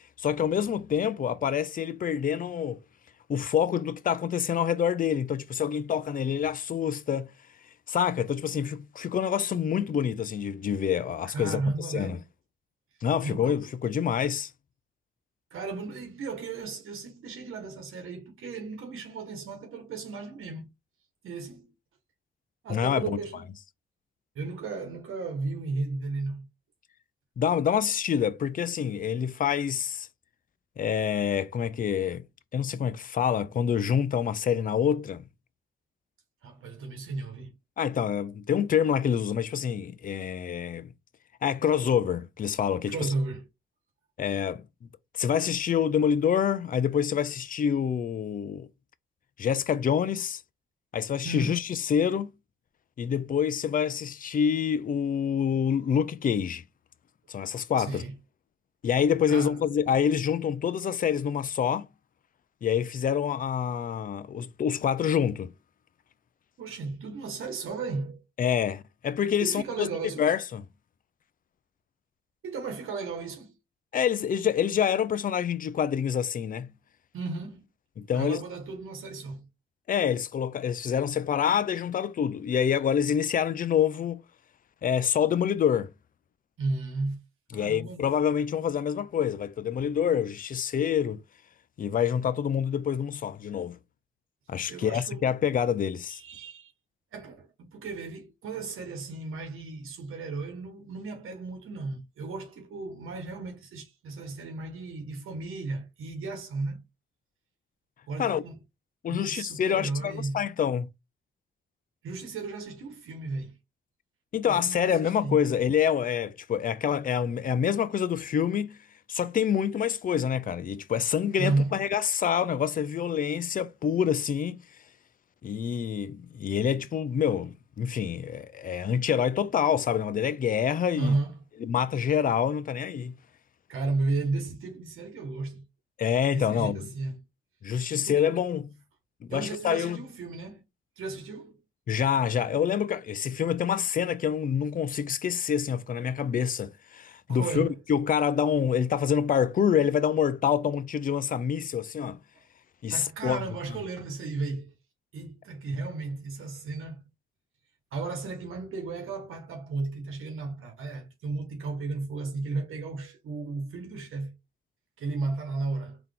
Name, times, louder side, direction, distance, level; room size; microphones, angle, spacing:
voice 1, 0.2-2.8 3.3-7.3 7.9-11.6 11.9-12.2 13.0-14.5 22.7-23.2 27.4-30.1 30.8-32.2 32.5-35.2 37.8-40.9 41.4-43.1 44.2-44.6 45.1-48.7 49.4-50.4 50.9-52.3 53.0-56.6 57.3-58.0 58.8-61.9 62.6-65.5 68.4-69.9 70.2-70.6 73.9-76.7 78.0-78.4 79.9-84.2 84.8-85.9 87.5-91.2 91.8-93.8 94.5-96.2 108.2-108.4 109.0-110.9 114.3-118.8 119.1-124.6 125.4-131.1 131.6-133.1 136.0-136.9 137.6-138.7 139.3-140.0 141.9-152.2 152.8-153.4, left 8 dB, 40° left, 0.4 m, -27 dB
voice 2, 11.3-12.2 13.2-13.7 15.5-20.7 21.2-21.7 22.6-23.5 24.3-26.5 36.4-37.5 42.9-43.5 51.2-51.6 57.8-58.1 59.3-59.6 66.6-68.2 69.4-70.3 72.4-73.5 77.1-77.7 78.1-79.5 86.6-87.2 87.5-88.1 94.7-95.3 96.1-96.7 97.1-106.8 108.1-108.6 109.1-110.4 112.0-113.6 114.4-115.4 121.4-121.8 131.0-131.4 133.7-135.6 136.3-137.2 138.1-138.2 139.3-140.6 141.0-141.6 147.3-147.8 152.9-154.7 155.1-157.0 157.9-164.3 165.0-166.0, right 3 dB, 80° right, 1.1 m, -34 dB
3.8 x 2.9 x 3.4 m
cardioid pair, 70°, 21 cm